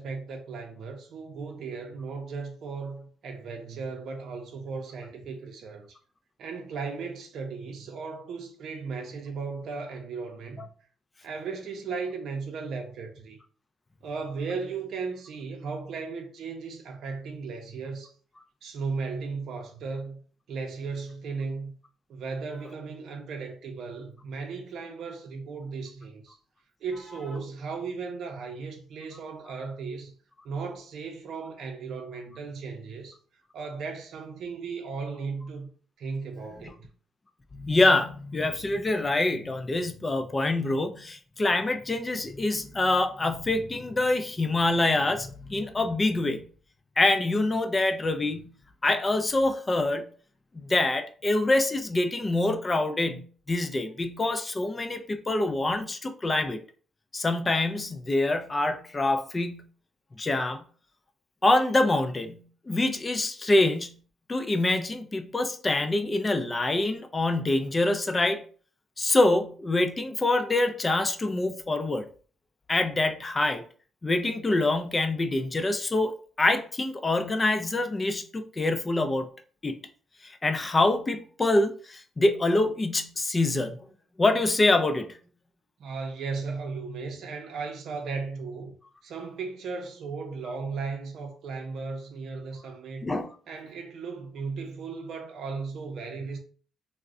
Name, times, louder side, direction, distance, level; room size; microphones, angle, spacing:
voice 1, 0.0-5.9 6.4-10.7 11.2-13.4 14.0-18.1 18.6-20.2 20.5-21.7 22.1-26.4 26.8-30.1 30.4-33.1 33.5-35.7 36.0-36.9 85.8-88.7 89.0-93.0 93.5-96.4, right 4 dB, 70° right, 0.5 m, -36 dB
voice 2, 37.5-46.4 47.0-48.5 48.8-50.0 50.5-56.6 57.1-59.6 60.2-60.6 61.4-63.9 64.3-68.4 69.0-72.1 72.7-73.6 74.0-79.3 79.6-79.8 80.2-83.9 84.2-85.1 93.0-93.3, left 2 dB, 25° left, 0.4 m, -25 dB
2.4 x 2.1 x 3.6 m
cardioid pair, 90°, 0 cm